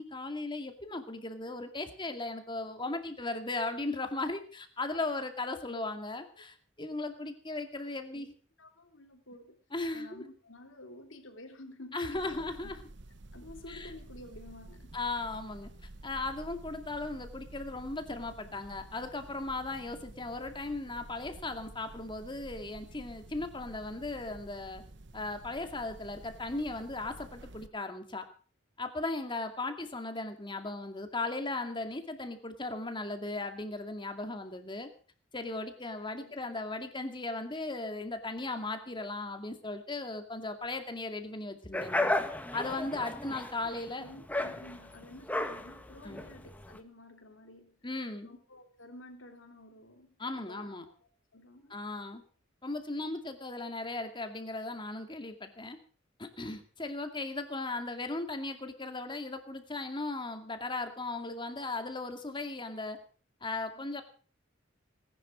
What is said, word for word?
காலையில எப்படிம்மா குடிக்கிறது? ஒரு டேஸ்ட்டே இல்ல. எனக்கு ஒமட்டிட்டு வருது அப்படின்ற மாரி அதுல ஒரு கத சொல்லுவாங்க. இவங்கள குடிக்க வைக்கிறது எப்படி? என்னமோ உள்ள போட்டு எங்க அம்மா சொன்னாங்க ஊத்திட்டு போயிருவாங்க. அதுவும் சுடு தண்ணி குடி அப்படிம்பாங்க. ஆ ஆமாங்க. அ அதுவும் குடுத்தாலும் இவங்க குடிக்கிறது ரொம்ப சிரமப்பட்டாங்க. அதுக்கப்புறமா தான் யோசிச்சேன். ஒரு டைம் நான் பழைய சாதம் சாப்பிடும்போது, என் சி சின்ன குழந்தை வந்து அந்த அ பழைய சாதத்தில இருக்க தண்ணிய வந்து ஆசைப்பட்டு குடிக்க ஆரம்பிச்சா. அப்பதான் எங்க பாட்டி சொன்னது எனக்கு ஞாபகம் வந்தது. காலையில அந்த நீச்ச தண்ணி குடிச்சா ரொம்ப நல்லது அப்படிங்கிறது ஞாபகம் வந்தது. சரி ஒடிக்க வடிக்கிற அந்த வடிகஞ்சிய வந்து இந்த தண்ணியா மாத்திரலாம் அப்படின்னு சொல்லிட்டு கொஞ்சம் பழைய தண்ணிய ரெடி பண்ணி வச்சிருந்தேன். அது வந்து அடுத்த நாள் காலையில அது என்னமோ ரொம்ப ம். ப்ரோபயோடிக்ஸ் அதிகமா இருக்கிற மாரி, ம். ரொம்ப ஃபெர்மென்டடான ஒரு ஆமாங்க, பொருள் ஆமா. சொல்றாங்க. ஆ ரொம்ப சுண்ணாம்பு சத்து அதில நெறைய இருக்கு அப்படிங்கிறத நானும் கேள்விப்பட்டேன். சரி ஓகே. இத கொ அந்த வெறும் தண்ணிய குடிக்கிறத விட இத குடிச்சா இன்னும் பெட்டரா இருக்கும். அவங்களுக்கு வந்து அதில ஒரு சுவை அந்த அ கொஞ்சம்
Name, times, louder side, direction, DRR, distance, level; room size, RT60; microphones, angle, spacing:
voice 1, 0.0-8.3 9.7-10.2 11.9-12.8 13.7-13.9 14.9-15.7 16.0-24.8 25.1-28.2 28.8-34.9 35.3-42.1 42.5-44.0 46.0-46.2 47.8-48.3 50.2-50.8 51.7-52.2 52.6-55.8 56.2-63.0 63.4-64.0, left 2 dB, 25° left, 7 dB, 2.3 m, -37 dB
voice 2, 8.6-9.5 9.9-12.7 13.3-15.0 36.2-36.3 43.6-47.8 48.2-50.7 51.3-51.7 63.7-63.9, left 1 dB, 75° left, 5 dB, 3.2 m, -51 dB
sound 1, 12.1-27.7, right 2 dB, 60° right, 1.1 m, -50 dB
sound 2, 41.7-46.8, left 1 dB, 10° left, 1.5 m, -34 dB
19.5 x 10.5 x 6.2 m, 0.42 s
head